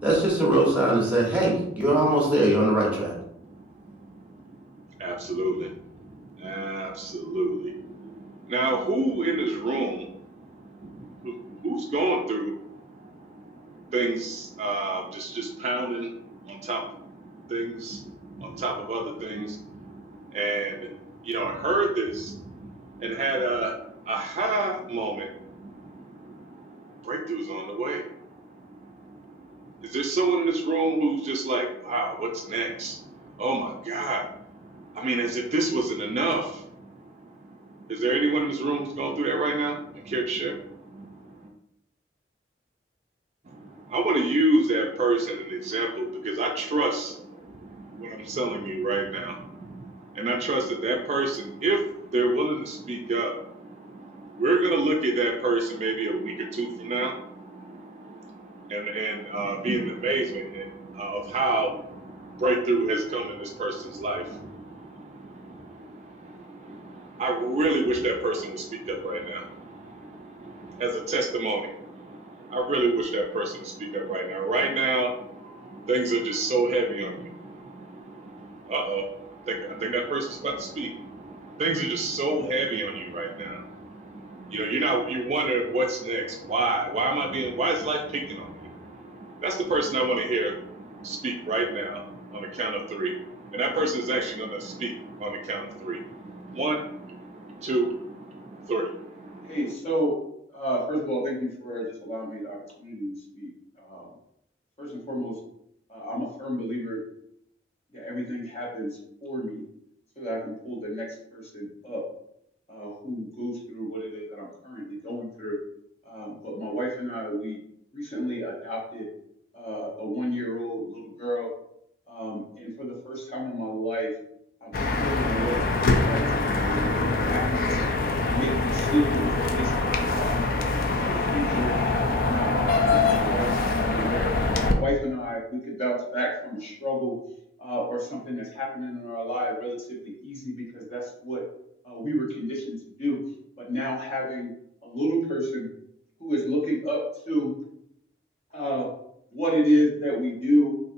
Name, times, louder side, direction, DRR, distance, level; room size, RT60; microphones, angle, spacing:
voice 1, 0.0-3.1, right 1 dB, 10° right, -3 dB, 0.9 m, -21 dB
voice 2, 3.5-41.5 43.5-99.7, right 2 dB, 40° right, 1 dB, 0.3 m, -29 dB
voice 3, 99.5-100.2 100.5-103.5 103.8-104.1 104.8-105.4 105.9-107.0 107.9-109.6 110.2-112.0 112.7-115.6 116.1-117.6 117.9-119.1 119.5-121.5 122.1-124.1 124.6-124.7 125.0-126.2 126.6-126.7 127.0-127.8 128.2-130.4 131.0-131.8 132.2-134.3 134.7-137.1 137.6-141.4 141.8-143.2 143.6-144.5 144.8-145.7 146.2-147.5 148.5-148.9 149.3-150.7, equal, 35° left, -2 dB, 0.8 m, -30 dB
sound 1, 124.7-134.7, left 3 dB, 55° left, 0.4 m, -24 dB
4.0 x 2.6 x 2.5 m, 0.73 s
head